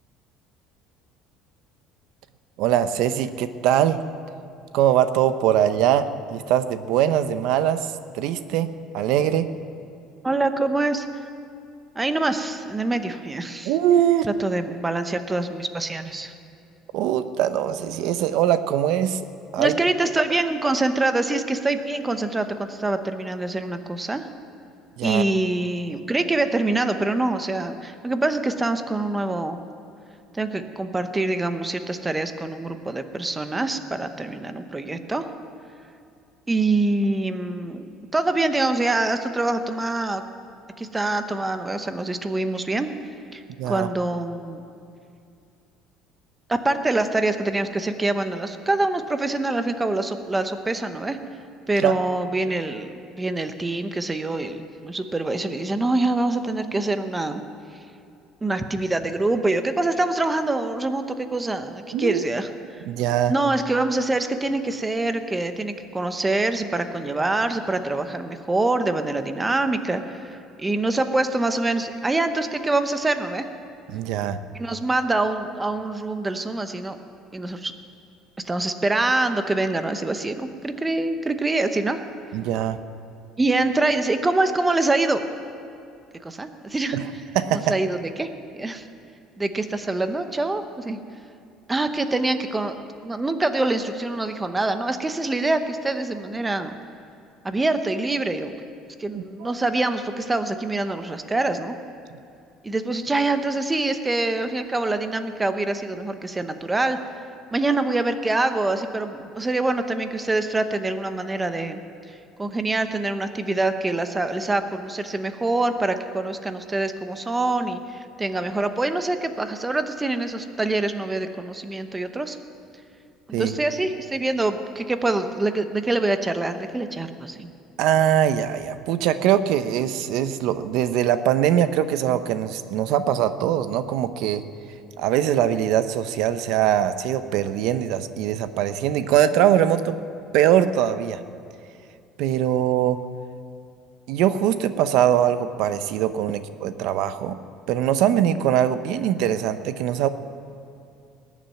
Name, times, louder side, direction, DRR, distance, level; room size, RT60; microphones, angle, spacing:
voice 1, 2.6-4.0 4.7-8.7 8.9-9.5 13.6-14.3 16.9-19.2 19.5-19.7 25.0-25.2 43.6-43.9 51.8-51.9 61.9-62.2 62.8-63.3 73.9-74.4 82.3-82.8 86.9-87.0 87.3-87.8 99.2-99.5 123.3-123.5 127.8-134.4 135.0-140.0 140.3-141.2 142.2-143.0 144.1-147.4 147.7-150.1, right 10 dB, 70° right, 12 dB, 0.7 m, -22 dB
voice 2, 10.2-11.0 11.9-13.7 14.2-16.3 19.6-24.2 25.0-29.6 30.3-35.3 36.5-37.8 38.1-40.2 40.8-42.9 43.3-44.6 46.5-51.2 51.7-57.4 58.4-62.5 63.3-73.5 74.6-77.0 77.3-77.7 78.4-82.0 83.4-85.2 86.2-87.2 87.5-88.8 89.4-91.0 91.7-96.7 97.4-98.5 99.0-101.8 102.6-107.0 107.5-111.8 112.4-122.4 123.3-127.5, right 2 dB, 10° right, 9 dB, 0.8 m, -25 dB
19.5 x 7.4 x 9.4 m, 2.5 s
cardioid pair, 155°, 0 cm